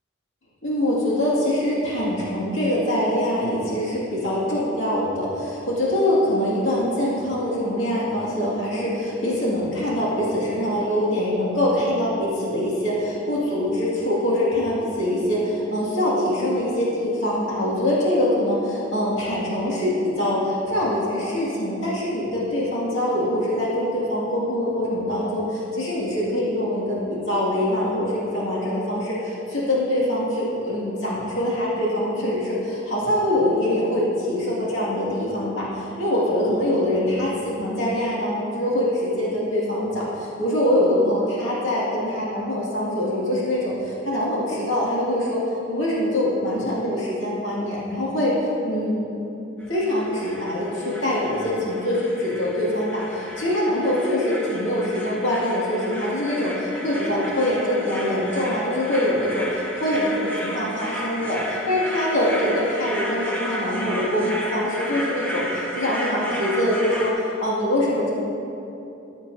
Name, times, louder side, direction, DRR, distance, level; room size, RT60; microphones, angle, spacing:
voice 1, 0.6-45.4 45.7-48.3 48.6-49.0 49.7-68.1, left 1 dB, 85° left, -7 dB, 2.2 m, -24 dB
sound 1, 49.6-67.1, equal, 10° left, 0.9 m, -33 dB
14.0 x 7.8 x 2.7 m, 2.9 s
head